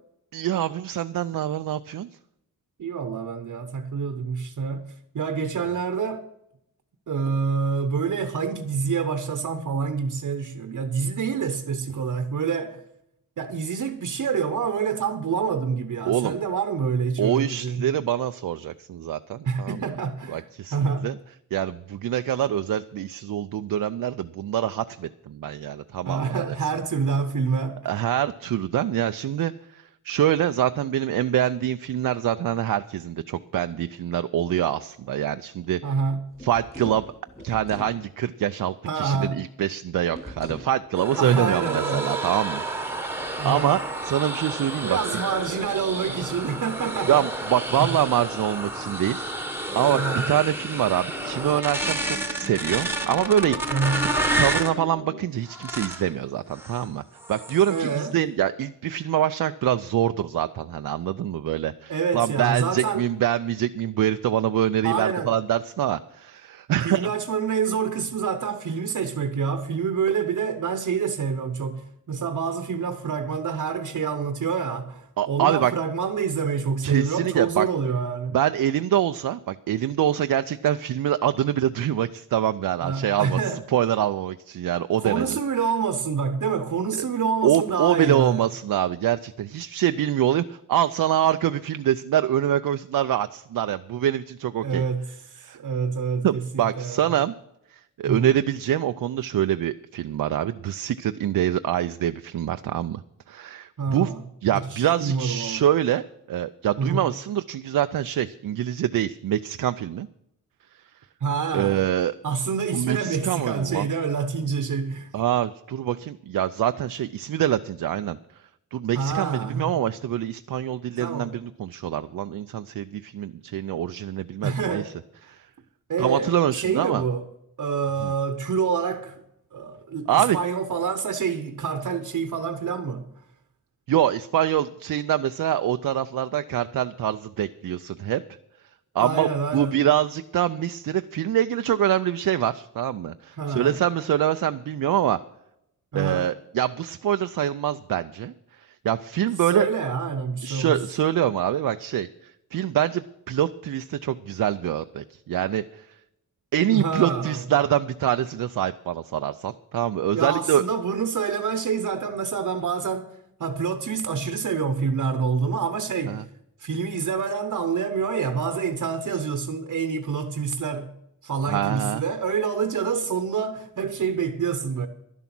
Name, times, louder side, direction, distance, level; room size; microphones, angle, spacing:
voice 1, 0.3-2.1 16.1-16.4 17.2-19.8 20.3-21.2 21.5-26.4 27.8-35.8 36.4-37.1 37.4-43.0 43.4-45.0 47.1-49.3 49.8-50.0 50.3-53.8 54.3-57.0 57.3-67.1 75.2-75.7 76.8-77.7 78.3-83.4 83.7-85.4 87.4-94.8 95.4-95.6 96.2-97.3 98.0-103.0 103.3-104.1 104.4-110.1 111.5-112.1 112.7-113.8 115.1-118.2 118.7-124.9 125.3-125.4 126.0-127.0 128.0-128.1 130.1-130.4 133.9-138.2 138.9-145.2 145.9-148.3 148.8-149.7 150.4-155.8 156.5-160.6 166.1-166.2 171.5-172.0, right 11 dB, 85° right, 0.5 m, -25 dB
voice 2, 2.8-6.2 7.1-12.8 13.4-17.8 19.4-20.5 20.7-21.1 26.0-27.9 35.8-36.3 38.8-39.5 41.2-42.1 43.4-43.7 44.8-47.3 47.8-48.0 49.9-50.3 53.7-54.1 57.7-58.2 61.9-63.0 64.8-65.3 66.8-78.4 82.8-83.6 85.0-88.5 94.6-97.1 98.0-98.3 103.8-104.2 104.5-105.6 106.8-107.1 111.2-111.8 112.2-115.1 118.9-119.8 121.0-121.4 124.4-124.9 125.9-127.2 127.6-129.2 129.5-133.1 139.0-139.8 143.4-143.8 145.9-146.3 149.5-150.8 156.6-157.4 160.1-163.1 163.4-166.3 166.6-171.0 171.2-174.9, right 6 dB, 70° right, 0.9 m, -27 dB
sound 1, 36.3-38.0 40.1-40.7, left 1 dB, 20° left, 3.8 m, -39 dB
sound 2, 41.0-54.8 55.5-56.1 56.5-56.9 57.2-57.9, right 2 dB, 5° right, 1.2 m, -30 dB
sound 3, 49.7-55.2, left 1 dB, 65° left, 5.4 m, -38 dB
12.0 x 11.0 x 6.0 m
wide cardioid pair, 145°, 33 cm